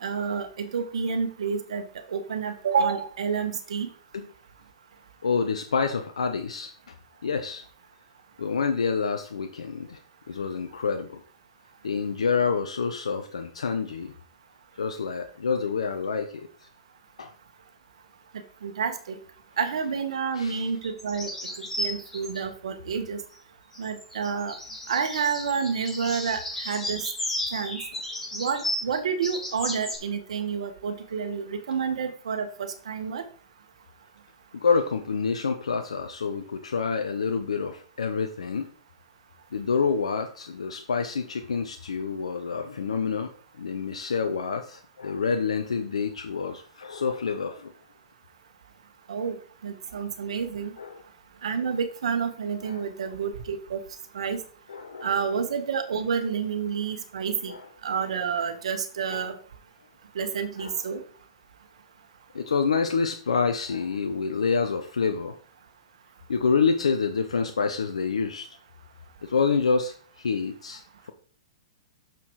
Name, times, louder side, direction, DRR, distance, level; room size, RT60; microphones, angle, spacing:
voice 1, 0.0-1.8 2.1-3.9 18.6-19.1 19.6-21.3 21.8-23.2 23.8-24.5 24.9-27.1 27.5-27.8 28.3-33.2 49.1-49.4 49.6-50.7 51.4-53.8 54.1-54.4 55.0-57.5 57.8-59.3 60.1-61.0, right 6 dB, 75° right, 8 dB, 1.5 m, -29 dB
voice 2, 5.2-6.7 7.2-7.6 8.4-10.0 10.3-11.2 11.8-14.1 14.8-16.5 17.2-17.3 20.4-20.7 34.6-38.7 39.5-43.3 43.6-47.7 50.8-51.0 52.6-52.8 54.7-55.1 57.4-57.7 59.1-59.3 60.6-60.8 62.3-65.3 66.3-68.5 69.2-70.8, left 5 dB, 85° left, 7 dB, 0.8 m, -27 dB
sound 1, 20.8-22.4 23.7-30.0, left 1 dB, 10° left, 3.3 m, -34 dB
6.9 x 5.9 x 4.7 m, 0.43 s
hypercardioid pair, 120°, 3 cm